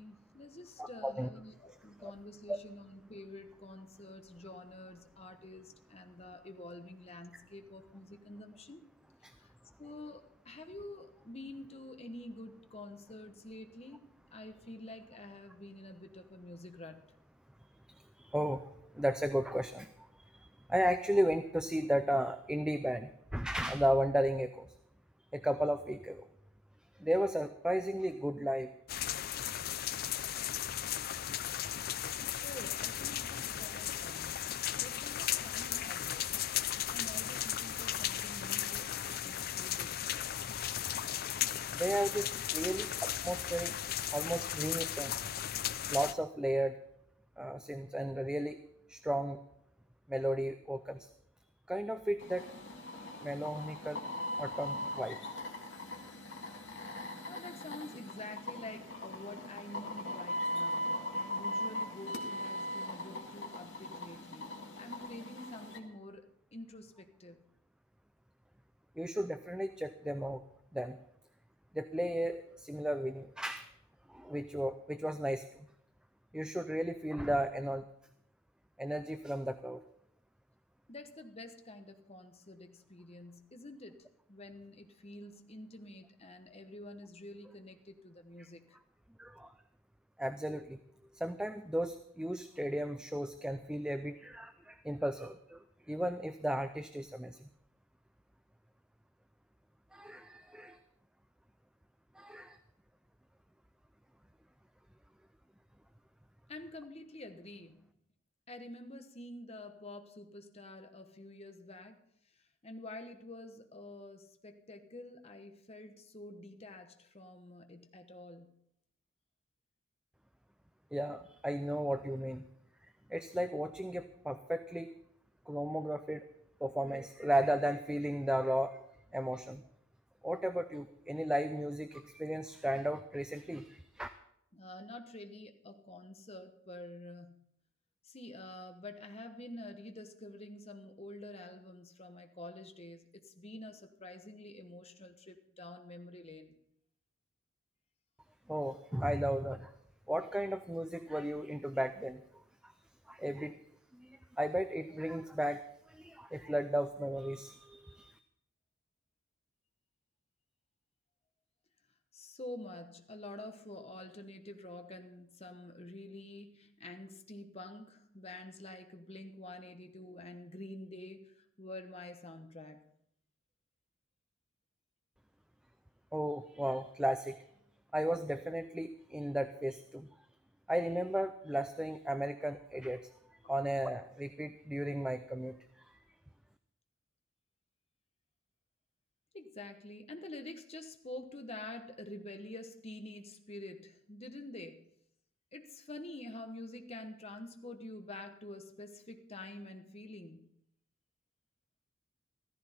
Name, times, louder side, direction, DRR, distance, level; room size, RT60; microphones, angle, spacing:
voice 1, 0.0-8.8 9.4-9.5 9.8-14.0 14.3-17.0 32.4-34.4 34.7-36.4 36.9-40.0 57.3-64.5 64.8-67.4 80.9-84.0 84.3-88.8 106.5-107.9 108.5-112.0 112.6-118.5 134.5-137.4 138.1-146.5 162.1-172.8 189.3-194.9 195.5-200.5, left 1 dB, 30° left, 6 dB, 1.1 m, -48 dB
voice 2, 0.8-1.3 2.0-2.1 2.5-2.6 9.2-9.3 18.2-20.1 20.3-24.7 25.3-26.2 27.0-28.7 40.3-40.9 41.2-41.4 41.7-43.7 44.1-45.2 45.9-46.8 47.4-48.6 48.9-49.4 50.1-51.1 51.7-52.4 53.2-54.0 54.4-55.2 69.0-70.4 70.7-71.0 71.7-73.7 74.1-75.4 76.3-77.9 78.8-79.8 89.2-89.5 90.2-90.8 91.1-97.5 99.9-100.8 102.2-102.6 120.9-122.4 123.1-124.9 125.5-126.2 126.6-128.8 129.1-129.6 130.2-134.1 148.5-149.7 150.1-152.2 152.6-152.7 153.1-153.6 153.9-155.6 155.9-158.1 176.1-177.4 177.9-180.1 180.7-183.0 183.5-185.5, equal, 5° right, 9 dB, 0.5 m, -34 dB
sound 1, 28.9-46.1, left 11 dB, 50° left, 0.5 m, -36 dB
sound 2, 52.2-65.8, left 1 dB, 65° left, 1.9 m, -40 dB
14.5 x 14.5 x 4.3 m, 0.73 s
head